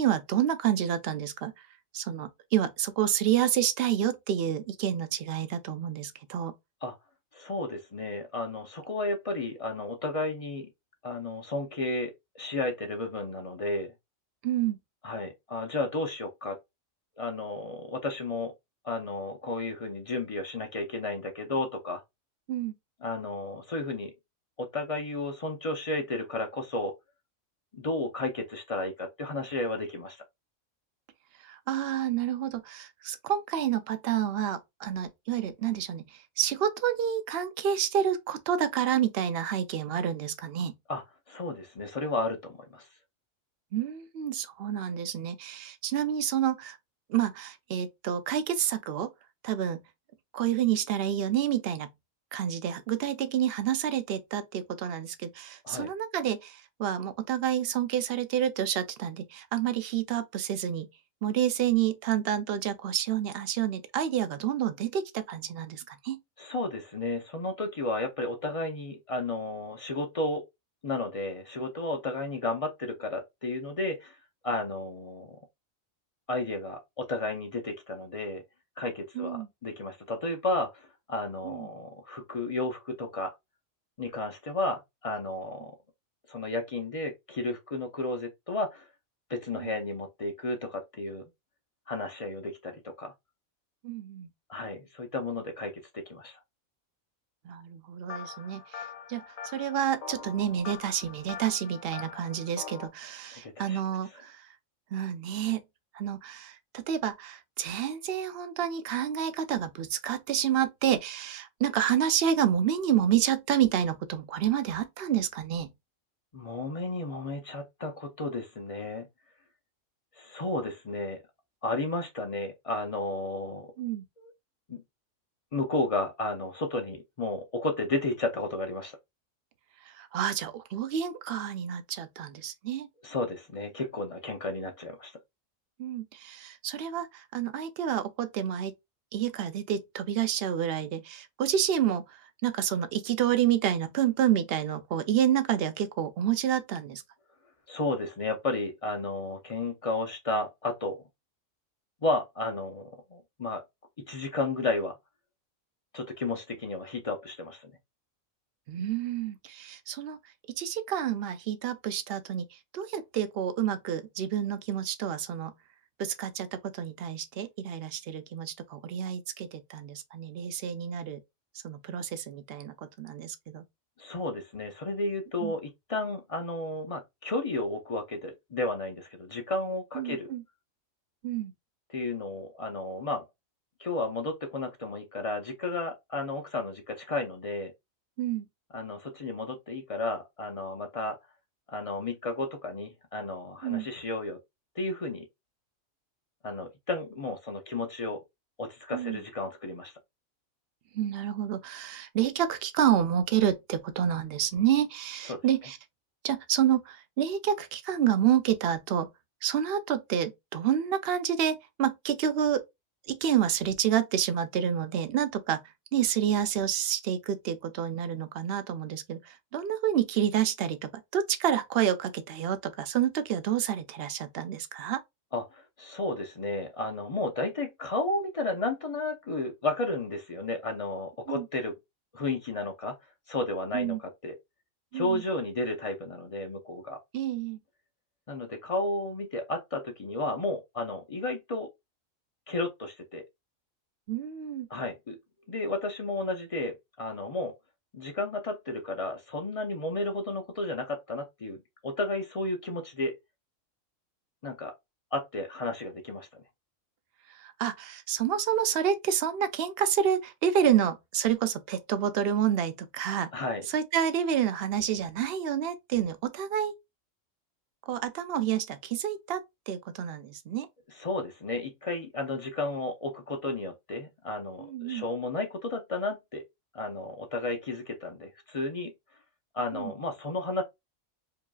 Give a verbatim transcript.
にはどんな感じだったんですか？その、要はそこをすり合わせしたいよっていう意見の違いだと思うんですけど。あ、そうですね。あの、そこはやっぱり、あの、お互いに、あの、尊敬し合えてる部分なので、うん。はい。あ、じゃあどうしようか。あの、私も、あの、こういう風に準備をしなきゃいけないんだけどとか、うん。あの、そういう風にお互いを尊重し合えてるからこそ、どう解決したらいいかっていう話し合いはできました。ああ、なるほど。す今回のパターンは、あの、いわゆるなんでしょうね、仕事に関係してることだからみたいな背景もあるんですかね？あ、そうですね。それはあると思います。うーん、そうなんですね。ちなみにその、まあ、えっと、解決策を多分こういう風にしたらいいよねみたいな感じで、具体的に話されてったっていうことなんですけど、そのはい。中ではもうお互い尊敬されてるっておっしゃってたんで、あんまりヒートアップせずに、もう冷静に淡々と、じゃあこうしようね、ああしようねってアイディアがどんどん出てきた感じなんですかね？そうですね。その時はやっぱりお互いに、あの、仕事なので、仕事はお互いに頑張ってるからっていうので、あの、アイデアがお互いに出てきたので、解決はうん、できました。例えば、あうん、の、服洋服とかに関しては、あの、その夜勤で着る服のクローゼットは別の部うん、屋に持っていくとかっていう話し合いをできたりとか、うんうん。はい、そういったもので解決できました。なるほどですね。じゃあ、それはちょっとね、めでたしめでたしみたいな感じですけど、めでたしであの、す。うんね、あの、例えば、全然本当に考え方がぶつかってしまって、なんか話し合いが揉めに揉めちゃったみたいなこともこれまであったんですかね？揉めに揉めちゃったことですね。そうですね、ありましたね。あの、うん。向こうが、あの、外にもう怒って出て行っちゃったことがありました。ああ、じゃあ、大喧嘩になっちゃったんですね。そうですね、結構な喧嘩になっちゃいました。うん。それは、あの、相手は怒っても、あい家から出て飛び出しちゃうぐらいで、ご自身もなんかその憤りみたいな、プンプンみたいのをこう家ん中では結構お持ちだったんですか？そうですね、やっぱり、あの、喧嘩をした後は、あの、まあ、いちじかんぐらいは、ちょっと気持ち的にはヒートアップしてましたね。うーん。そのいちじかん、まあ、ヒートアップした後に、どうやってこう、うまく自分の気持ちとはその、ぶつかっちゃったことに対して、イライラしてる気持ちとか折り合いつけてったんですかね？冷静になる、そのプロセスみたいなことなんですけど。そうですね。それで言ううん、と、一旦、あの、まあ、距離を置くわけでではないんですけど、時間をかけるうんうん、うん、っていうのを、あの、まあ、今日は戻ってこなくてもいいから、実家が、あの、奥さんの実家近いので、うん、あの、そっちに戻っていいから、あの、また、あの、みっかごとかに、あの、うん、話しようよっていう風に、あの、一旦もうその気持ちを落ち着かせるうん。時間を作りました。うん、なるほど。冷却期間を設けるってことなんですね。で、そうですね。じゃ、その冷却期間が設けた後、その後ってどんな感じで、ま、結局意見はすれ違ってしまってるので、なんとかね、すり合わせをしていくっていうことになるのかなと思うんですけど、どんな風に切り出したりとか、どっちから声をかけたよとか、その時はどうされてらっしゃったんですか？あ、そうですね。あの、もう大体顔を見たらなんとなくわかるんですよね。あの、うん、怒ってる雰囲気なのか、そうではないのうん、かって。うん。表情に出るタイプなので、向こうが。ええええ。なので、顔を見て会った時には、もう、あの、意外とケロッとしてて、うーん。はい。うで、私も同じで、あの、もう時間が経ってるから、そんなに揉めるほどのことじゃなかったなっていう、お互いそういう気持ちで、なんか、会って話ができましたね。あ、そもそもそれってそんな喧嘩するレベルの、それこそペットボトル問題とか、はい。そういったレベルの話じゃないよねっていうのに、お互いこう頭を冷やしたら気づいたっていうことなんですね。そうですね。一回、あの、時間を置くことによって、あの、うんうん。しょうもないことだったなって、あの、お互い気づけたんで、普通に、あの、うん。まあ、その話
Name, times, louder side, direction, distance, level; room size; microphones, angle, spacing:
voice 1, 0.0-1.5 1.9-6.5 14.4-14.8 22.5-22.7 31.4-40.7 43.7-46.8 47.1-49.1 49.4-49.8 50.3-51.9 52.3-60.9 61.2-66.2 79.2-79.5 81.4-81.7 89.5-89.7 93.8-94.3 97.4-104.4 104.9-105.6 105.9-115.7 123.8-124.0 129.8-132.9 135.8-138.7 139.1-142.2 142.4-147.0 158.7-160.2 160.6-165.5 166.0-171.2 171.6-173.6 175.4-175.5 179.9-180.4 181.2-181.5 188.2-188.5 193.6-193.9 198.9-199.2 200.9-205.8 206.2-209.1 209.4-212.6 213.1-215.6 215.9-225.0 231.3-231.5 233.7-234.0 234.9-235.2 237.1-237.6 244.1-244.7 257.3-263.3 263.7-266.7 267.9-270.7 274.6-275.0 279.7-279.9, right 10 dB, 60° right, 0.7 m, -29 dB
voice 2, 7.3-10.7 11.0-13.9 15.0-16.6 17.2-18.5 18.8-22.0 23.0-24.1 24.6-26.9 27.7-30.2 40.9-42.9 55.6-55.9 66.4-70.4 70.8-74.2 74.4-75.4 76.3-78.4 78.8-83.3 84.0-85.7 86.3-88.9 89.3-91.2 91.9-93.1 94.5-96.4 103.3-103.8 116.3-119.1 120.2-121.2 121.6-123.7 124.2-124.3 124.7-124.8 125.5-129.0 133.0-135.1 147.7-151.0 152.0-153.6 154.1-155.0 155.9-157.7 174.0-180.3 181.9-183.2 183.8-187.7 188.7-191.2 191.7-194.4 194.8-195.3 196.4-198.2 198.6-199.9 205.3-205.4 225.3-231.7 232.1-233.0 233.3-234.4 234.9-237.0 238.3-241.7 242.5-243.2 244.7-245.2 245.5-247.5 247.9-253.2 254.4-254.7 255.1-256.3 263.3-263.7 271.0-276.4 276.7-278.9 279.5-280.6, left 2 dB, 55° left, 0.4 m, -33 dB
sound 1, 98.1-102.9, left 7 dB, 85° left, 1.1 m, -43 dB
4.7 x 2.7 x 2.3 m
omnidirectional pair, 1.4 m